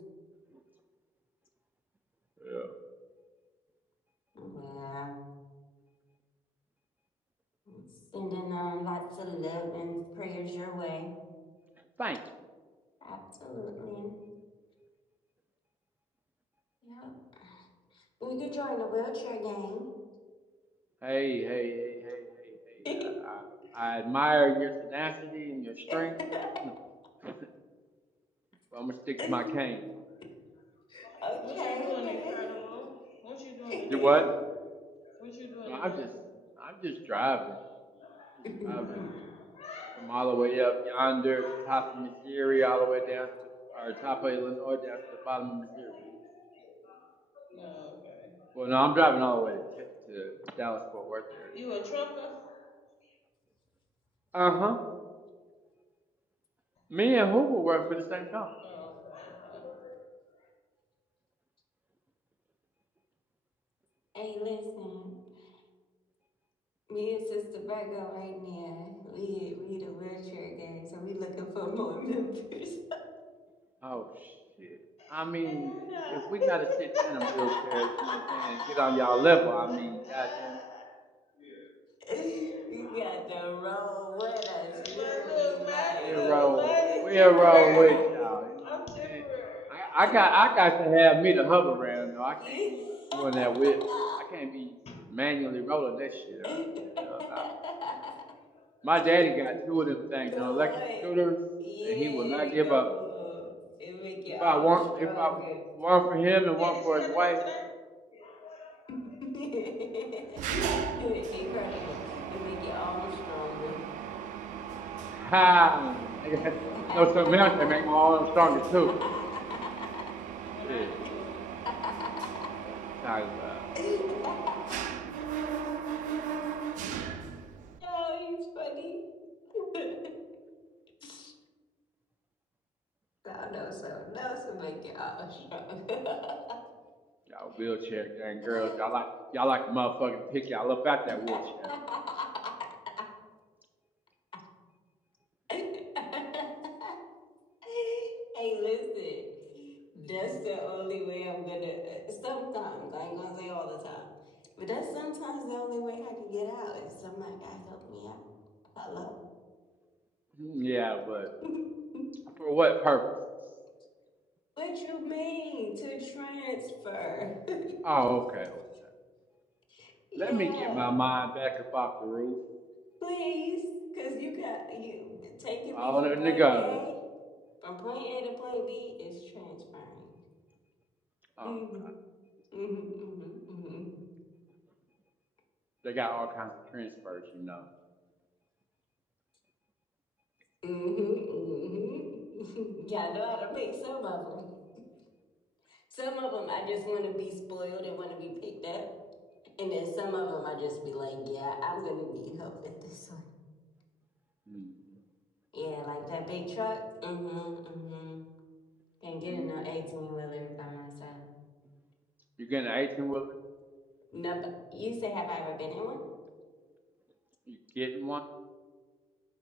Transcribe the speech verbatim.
Ja. Yeah. Sending um, lots of love and prayers your way. Right. Absolutely. Yeah. You could join the wheelchair gang. Hey, hey, hey, hey, hey, hey. I, I admire your tenacity and your strength. But I'm going to stick to my cane. Okay. What you doing? You what? What you doing? No, I'm just, I'm just driving. driving from all the way up yonder, top of Missouri, all the way down to, or top of Illinois, down to the bottom of Missouri. Oh, okay. Well, no, I'm driving all the way to, to Dallas Fort Worth area. You a trucker? Uh huh. Me and Hoover work for the same company. Oh, okay. Hey, listen. Me and Sister Virgo right now, we we the wheelchair gang, so we looking for more members. Oh shit! I mean, if we gotta sit in a wheelchair, you know what I'm saying, get on y'all level, I mean, goddamn. You got to roll with us. You look, we'll roll. We'll roll with y'all. You know what I'm saying? I, I got I got to have me to hover around though. I can't be doing that with. I can't be manually rolling that shit up. You know, my daddy got two of them things, you know, electric scooters, and he will not give up. If I want, if I one for him and one for his wife. Incredible. It make you all the stronger. Ha! I know something else that make my arms stronger too. Yeah. Time's up. Oh, he's funny. I know something else to make you all stronger. Y'all wheelchair gang girls, y'all like y'all like a motherfucking pick y'all up out that wheelchair. Hey, listen, that's the only way I'm gonna. Uh, sometimes I ain't gonna say all the time, but that's sometimes the only way I can get out is somebody gotta help me out. Hello. Yeah, but for what purpose? What you mean to transfer? Oh, okay, okay. Let yeah. me get my mind back up off the roof. Please, because you got you taking me all from point A, from point A to point B is transferring. Oh, mm-hmm. Okay. Mm-hmm, mm-hmm, mm-hmm. They got all kinds of transfers, you know. Mm-hmm, mm-hmm. Yeah, I know how to pick some of them. Some of them I just want to be spoiled and want to be picked up. And then some of them I just be like, yeah, I'm going to need help with this one. Mm. Yeah, like that big truck. Mm-hmm, mm-hmm. Can't get in no eighteen-wheeler by myself. You getting an eighteen-wheeler? No, but you say, have I ever been in one? You getting one?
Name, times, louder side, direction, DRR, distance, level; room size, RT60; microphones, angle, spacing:
voice 1, 2.4-2.7 12.0-12.2 21.0-22.6 23.7-26.1 27.2-27.3 28.7-29.8 34.0-34.2 35.7-36.1 36.6-37.6 38.7-38.8 40.1-43.3 43.7-45.0 45.3-45.9 48.6-49.6 50.1-51.6 54.3-54.8 56.9-58.5 73.8-74.3 74.6-74.8 75.1-75.7 76.1-76.2 77.4-77.9 78.8-80.5 86.1-86.7 87.1-88.7 89.7-92.6 93.2-93.8 94.3-94.7 95.1-96.4 97.3-97.4 98.8-100.7 101.0-101.4 101.9-102.9 104.4-105.3 105.8-107.4 115.1-116.4 116.9-118.9 120.6-120.9 123.0-123.6 137.3-139.1 139.3-141.4 160.4-161.3 162.4-163.0 167.8-168.5 170.2-172.4 175.8-176.8 181.4-181.6 185.8-187.6 204.5-204.7 209.3-209.5 212.5-213.3 217.5-218.2, right 2 dB, 15° right, 6 dB, 0.4 m, -27 dB
voice 2, 4.3-5.2 7.7-7.8 8.1-11.1 13.0-14.2 16.8-17.1 17.4-17.7 17.9-19.9 22.8-23.1 23.7-23.9 25.9-26.5 29.2-29.5 30.9-32.4 33.6-34.3 38.4-39.1 64.1-65.5 66.9-73.0 77.2-78.5 78.8-78.9 82.1-86.5 86.8-87.0 87.4-88.0 90.0-90.2 92.4-94.2 96.4-98.3 99.0-99.2 100.3-101.1 101.6-103.5 103.8-105.6 108.9-113.8 116.4-116.5 116.7-117.8 118.4-120.1 121.1-121.2 121.6-122.5 123.7-124.8 127.8-129.0 129.5-130.0 131.0-131.4 133.2-136.6 137.5-137.8 138.4-138.9 141.0-142.5 143.0-143.1 145.5-145.6 145.9-147.0 147.6-149.2 149.5-154.1 154.6-158.2 158.8-159.1 161.4-161.6 161.9-162.1 164.6-167.8 169.7-171.0 173.0-173.6 173.9-176.9 177.6-180.1 181.4-181.8 182.5-184.0 190.6-194.4 194.7-194.8 195.7-198.9 199.6-203.2 205.5-208.2 209.0-211.2 214.1-216.0, left 2 dB, 40° left, 1 dB, 1.5 m, -37 dB
voice 3, 30.9-34.2 35.0-36.3 37.9-40.8 41.1-42.1 42.4-44.4 44.9-45.4 45.7-49.0 49.7-49.8 51.3-53.2 58.0-60.0 60.4-60.5 75.0-79.4 79.6-81.0 81.3-81.7 82.1-83.1 84.7-88.0 88.4-90.2 91.6-91.8 92.1-92.3 92.7-92.9 94.8-95.0 98.8-98.9 106.6-107.7 108.1-109.0 110.3-110.5 110.8-110.9 111.3-112.0 114.2-115.3 116.4-117.5 120.5-121.6, left 4 dB, 55° left, 3 dB, 1.6 m, -38 dB
Mechanisms, 110.4-127.8, right 8 dB, 90° right, 0.4 m, -38 dB
12.5 x 5.4 x 2.2 m, 1.5 s
cardioid pair, 80°, 13 cm